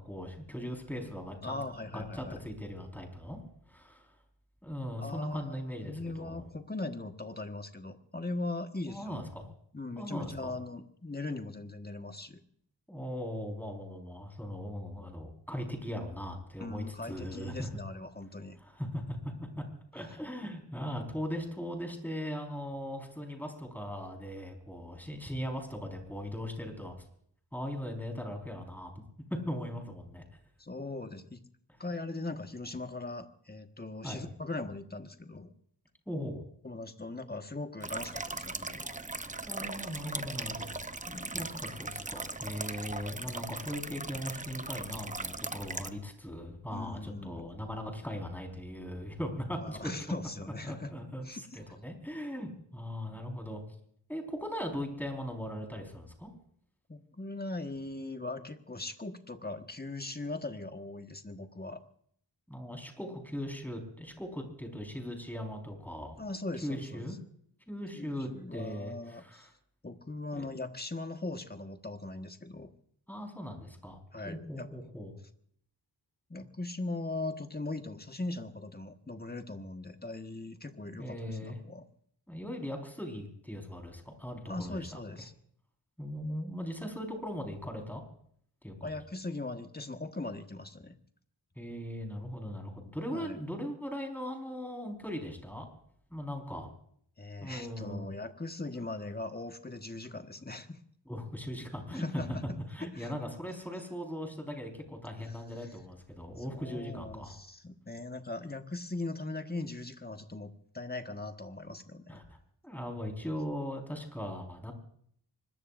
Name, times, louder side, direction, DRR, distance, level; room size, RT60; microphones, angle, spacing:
voice 1, 0.0-1.6 1.9-3.4 3.7-4.1 4.6-6.4 8.9-9.5 10.0-10.5 12.9-17.8 18.6-19.6 19.9-26.9 27.5-28.9 29.3-30.2 34.0-34.3 36.1-36.4 39.5-40.8 41.3-49.9 50.6-53.6 54.1-56.3 62.5-66.2 66.6-67.2 67.7-69.5 70.3-70.5 73.1-74.0 74.2-75.2 81.0-81.6 82.3-85.0 86.0-88.0 88.6-88.9 91.6-95.6 96.1-96.7 97.4-98.1 101.1-102.2 102.7-107.4 112.1-112.2 112.6-114.7, equal, 5° left, 2 dB, 4.8 m, -39 dB
voice 2, 1.4-2.3 5.0-9.2 9.7-12.4 16.6-18.6 30.6-31.4 31.8-35.5 36.6-38.9 41.1-41.4 46.7-47.4 49.6-50.9 51.2-51.8 53.1-53.2 56.9-61.8 66.2-67.1 67.9-69.5 69.8-72.7 74.1-74.7 76.3-81.8 84.5-85.3 88.8-91.0 93.1-93.4 97.2-100.8 101.9-102.6 102.9-103.1 106.5-112.2, left 2 dB, 20° left, 6 dB, 1.5 m, -40 dB
sound 1, 37.8-45.9, right 2 dB, 15° right, 0.8 m, -39 dB
24.5 x 21.0 x 2.6 m, 0.63 s
wide cardioid pair, 75°, 43 cm